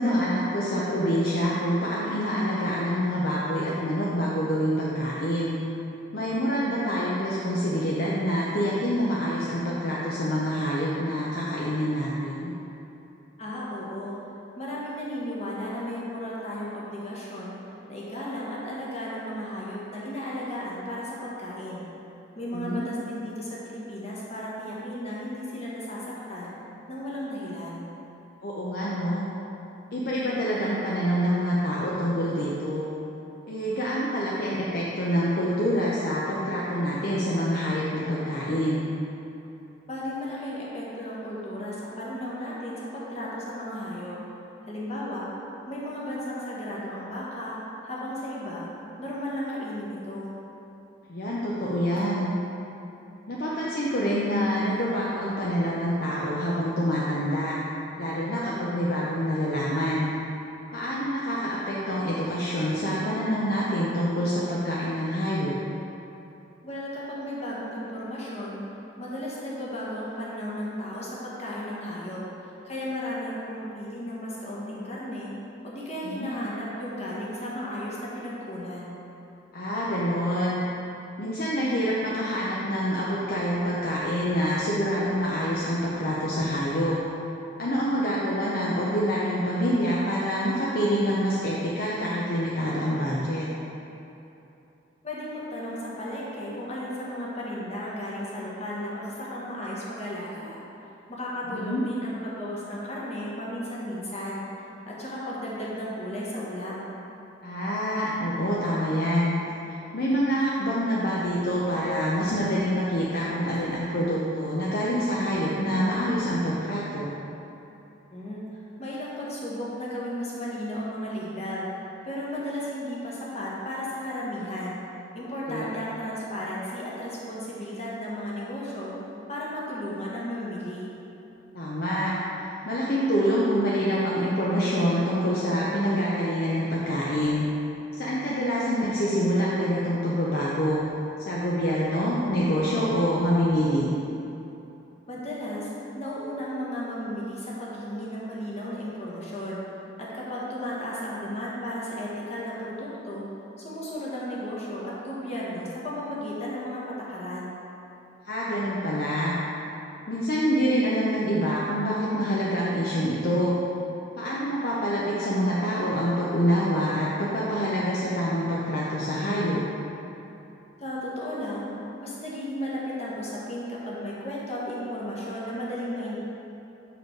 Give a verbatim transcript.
Sa mga anak ko sa probinsya kung paano inaalagaan ang mga baboy at manok bago gawing pagkain. May moral ba tayong responsibilidad na tiyakin na maayos ang pagtrato sa mga hayop na kakainin natin? Ah, oo. Maraming naniniwala na may moral tayong obligasyon na igalang at alagaan ang mga hayop na inaalagaan para sa pagkain. May mga Mhm. batas din dito sa Pilipinas para tiyakin na hindi sila nasasaktan ng walang dahilan. Oo nga no. Iba-iba talaga ang pananaw ng mga tao tungkol dito. Eh, gaano kalaki ang epekto ng kultura sa pagtrato natin sa mga hayop na pagkain? Bali malaki ang epekto ng kultura sa pananaw natin sa pagtrato sa mga hayop. Halimbawa, may mga bansang sagrado ang baka, habang sa iba, normal lang kainin ito. Yan, totoo yan. Napapansin ko rin na nagbabago ang pananaw ng tao habang tumatanda, lalo na kapag may bagong nalalaman. Paano nakakaapekto ang edukasyon sa pananaw natin tungkol sa pagkain ng hayop? Well, kapag may bagong impormasyon, madalas nagbabago ang pananaw ng tao sa pagkain ng hayop. Kaya marami ang pumipili ng mas kaunting karne o di kaya Mhm. hinahanap yung galing sa maayos na pinagkunan. Ah, gano'n. Minsan mahirap makahanap ng abot-kayang pagkain na siguradong maayos ang pagtrato sa hayop. Ano ang magagawa ng ordinaryong pamilya para makapili ng mas ethical kahit limitado ang budget? Pwedeng magtanong sa palengke kung alin sa mga paninda ang galing sa lokal na magsasakang maayos mag-alaga. Makakatulong Mhm. din ang pagbawas ng karne paminsan-minsan at saka pagdagdag ng gulay sa ulam. Ah, oo, tama yan. May mga hakbang na ba dito para mas madaling makita kung alin ang produkto na galing sa hayop na maayos ang pagtrato? Hmm, may ilang pagsubok na gawing mas malinaw ang mga label, pero madalas hindi pa sapat para sa karamihan. Importante ang transparency at responsibilidad ng mga negosyo para matulungan ang mamimili. Tama. Malaking tulong kung malinaw ang impormasyon tungkol sa pinanggagalingan ng pagkain. Saan kadalasan nagsisimula ang ganitong pagbabago? Sa gobyerno, negosyo o mamimili? Madalas, nauuna ang mga mamimili sa paghingi ng malinaw na impormasyon at kapag tumataas ang demand para sa ethical na produkto, sumusunod ang negosyo at gobyerno sa pamamagitan ng mga patakaran. Ah, ganun pala. Minsan hindi rin alam ng iba kung bakit mahalaga ang isyong ito. Paano mapapalapit sa mga tao ang pag-unawa at pagpapahalaga sa tamang pagtrato sa hayop? Sa totoo lang, mas nagiging malapit ang usapin kapag may kwento at impormasyon na madaling maintindihan.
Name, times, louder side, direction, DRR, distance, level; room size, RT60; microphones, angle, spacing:
voice 1, 0.0-5.6 6.1-12.5 22.5-22.8 28.4-29.3 29.9-32.9 33.5-38.9 51.1-52.3 53.3-57.6 58.0-60.1 60.7-65.5 76.0-76.3 79.5-80.6 81.2-87.0 87.6-93.5 101.5-101.8 107.4-109.3 109.9-117.1 125.5-125.7 131.5-132.1 132.6-137.4 137.9-140.8 141.3-143.9 158.2-159.4 160.1-163.6 164.1-169.6, equal, 55° left, -5 dB, 0.7 m, -26 dB
voice 2, 13.4-14.2 14.6-17.6 17.9-21.8 22.3-26.5 26.9-27.9 39.9-44.2 44.7-45.3 45.7-47.6 47.8-48.7 49.0-50.3 66.6-68.6 69.0-72.2 72.6-75.3 75.6-79.0 95.0-100.6 101.1-104.4 104.8-106.8 118.1-118.4 118.8-121.7 122.0-124.8 125.1-128.9 129.3-130.9 145.1-145.7 145.9-149.6 150.0-153.3 153.6-156.8 157.1-157.5 170.8-171.7 172.0-176.2, left 1 dB, 35° left, -6 dB, 1.3 m, -34 dB
6.3 x 4.9 x 4.6 m, 2.9 s
head